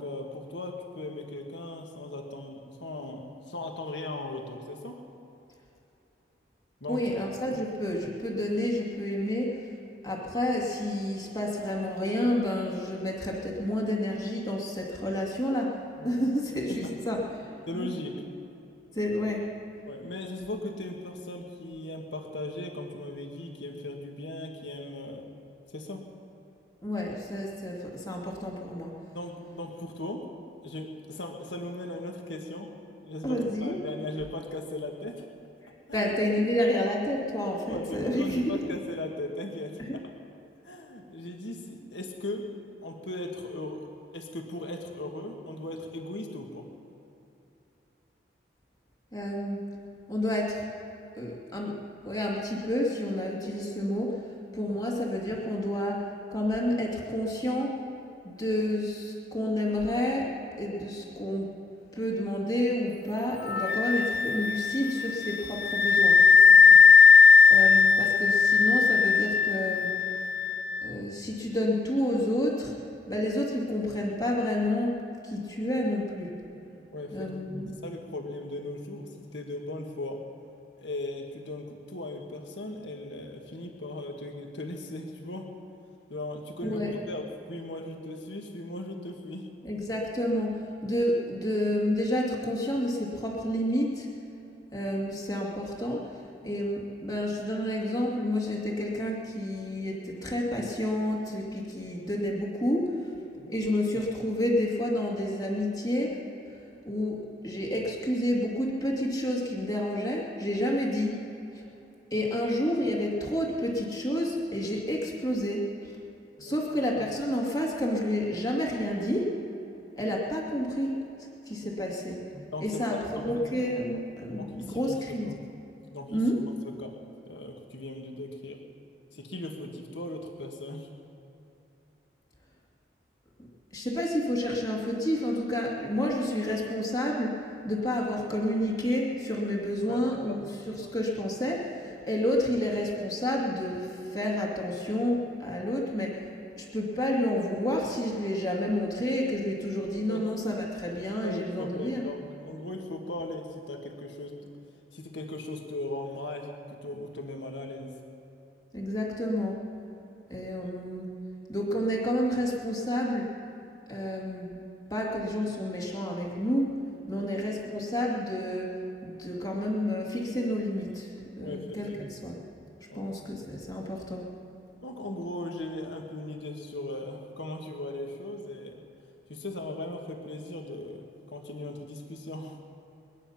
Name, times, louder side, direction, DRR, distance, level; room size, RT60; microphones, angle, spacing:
voice 1, 0.0-5.0 6.8-7.1 7.5-7.6 16.0-16.1 16.7-17.0 17.7-18.3 19.8-25.3 25.7-26.1 29.1-30.3 30.6-35.2 35.9-36.1 36.6-36.7 37.7-39.8 40.6-42.5 42.8-43.9 44.1-46.7 54.6-54.8 66.6-66.8 76.9-77.3 77.8-80.3 80.8-85.5 86.1-89.5 103.4-103.5 112.2-112.3 116.4-116.6 121.6-121.7 122.5-123.1 124.4-125.0 125.2-125.3 125.9-126.2 126.6-127.0 127.3-128.6 129.1-130.9 139.9-140.0 140.3-140.4 140.8-141.0 150.1-150.2 151.2-154.5 154.9-158.0 160.6-160.7 167.1-167.3 171.4-172.0 172.9-173.2 174.8-178.8 179.3-182.6, left 1 dB, 80° left, 3 dB, 1.5 m, -38 dB
voice 2, 6.9-9.7 10.0-17.5 17.7-17.9 18.9-19.5 26.8-29.0 33.2-33.8 35.9-38.6 39.9-40.0 49.1-49.6 50.1-50.6 51.2-54.2 54.5-57.8 58.2-60.3 60.6-61.5 61.9-66.3 67.5-70.0 70.8-72.7 73.1-76.4 77.1-77.7 86.6-86.9 89.6-94.1 94.7-96.2 96.4-103.1 103.5-106.2 106.8-111.2 111.5-111.6 112.1-116.0 116.4-119.3 119.9-121.0 121.5-125.4 126.1-126.6 133.7-146.3 146.6-152.0 158.7-159.6 160.3-161.1 161.5-163.4 163.9-164.6 164.9-166.8 167.1-171.1 171.4-172.4 172.9-174.3, left 1 dB, 20° left, -2 dB, 2.3 m, -30 dB
Wind instrument woodwind instrument, 63.5-70.9, left 5 dB, 55° left, 0.5 m, -19 dB
22.0 x 10.0 x 5.8 m, 2.9 s
head